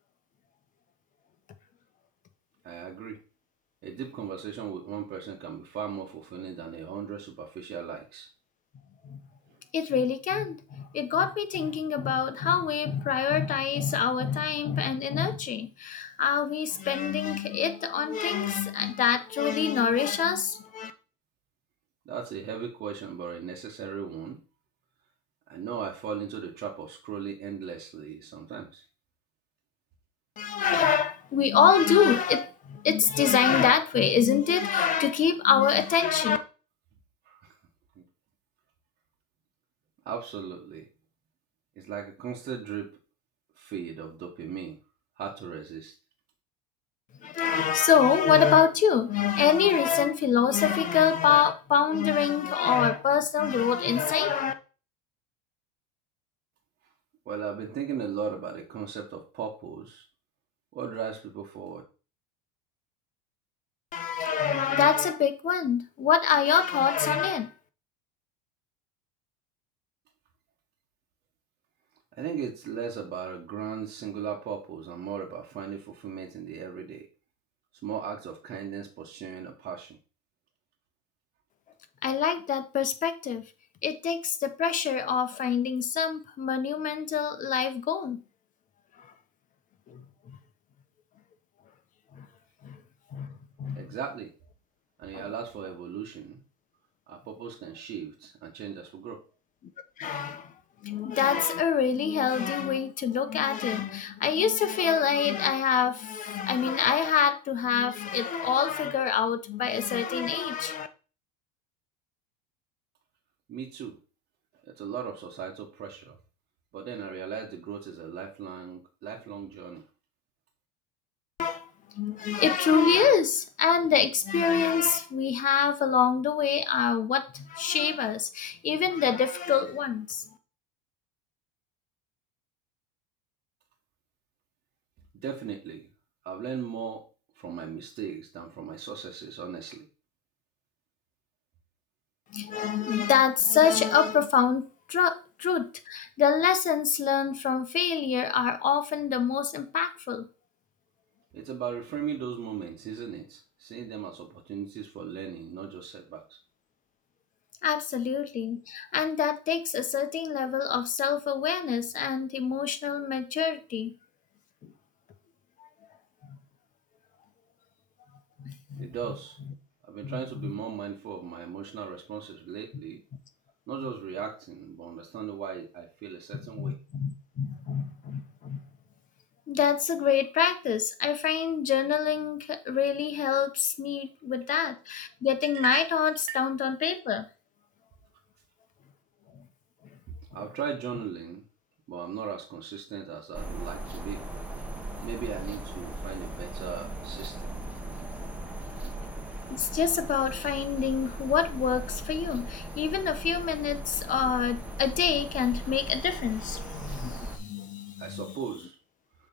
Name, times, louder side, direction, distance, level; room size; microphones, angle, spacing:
voice 1, 2.6-3.2 3.8-8.3 22.0-24.4 25.5-28.8 37.2-37.6 38.0-38.1 40.0-40.9 41.8-43.0 43.6-44.8 45.2-45.9 57.2-60.0 60.7-61.8 72.2-77.1 77.8-80.0 93.7-94.3 95.0-96.4 97.1-99.2 113.5-114.0 114.6-116.1 116.7-119.8 135.2-135.9 136.2-137.0 137.3-139.9 151.3-156.4 168.8-169.4 169.9-173.0 173.7-176.8 190.3-191.4 191.9-194.2 195.0-197.6 198.6-198.9 208.0-208.8, right 7 dB, 45° right, 1.4 m, -37 dB
voice 2, 9.7-20.9 30.4-36.4 47.2-54.5 63.9-67.5 82.0-83.4 83.8-88.2 89.9-90.0 92.1-92.3 92.6-92.8 93.1-93.8 95.1-95.3 100.0-100.5 100.8-110.9 121.4-121.7 121.9-130.2 142.3-144.6 144.9-145.1 145.4-150.3 157.6-163.9 168.4-168.9 170.0-170.5 176.5-178.6 179.5-187.2 199.6-208.3, left 8 dB, 40° left, 1.1 m, -26 dB
sound 1, 185.4-186.5, right 13 dB, 70° right, 0.7 m, -35 dB
sound 2, 193.3-207.4, right 1 dB, 5° right, 1.5 m, -38 dB
7.0 x 3.3 x 5.5 m
hypercardioid pair, 95°, 21 cm